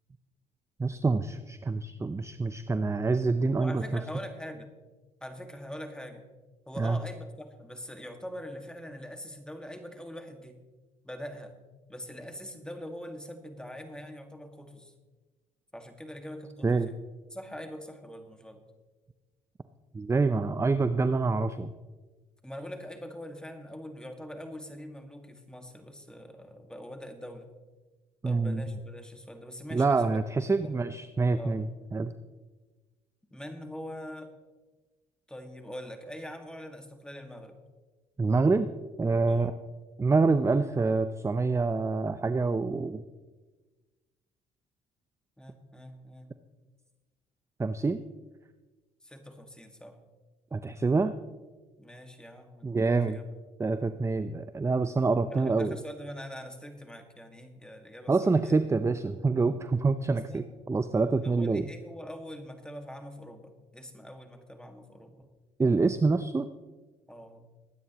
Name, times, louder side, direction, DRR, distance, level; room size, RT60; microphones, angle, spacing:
voice 1, 0.8-3.8 6.8-7.0 16.6-16.9 19.9-21.7 28.2-28.6 29.7-32.1 38.2-38.7 39.0-39.5 40.0-43.0 47.6-48.0 50.5-51.1 52.6-53.2 53.6-55.8 58.1-61.7 65.6-66.5, right 3 dB, 15° right, 11 dB, 0.5 m, -26 dB
voice 2, 3.6-4.8 5.2-6.2 6.7-10.6 11.0-11.5 11.9-14.9 15.7-17.0 17.3-18.6 22.4-27.5 28.2-30.2 30.6-31.0 31.4-31.7 33.3-34.3 35.3-37.6 39.3-39.6 45.4-46.3 49.0-50.0 51.8-53.2 55.3-58.2 58.4-58.6 60.1-60.5 61.2-65.3 67.1-67.5, equal, 5° left, 5 dB, 1.9 m, -43 dB
21.0 x 9.4 x 3.0 m, 1.3 s
supercardioid pair, 75°, 16 cm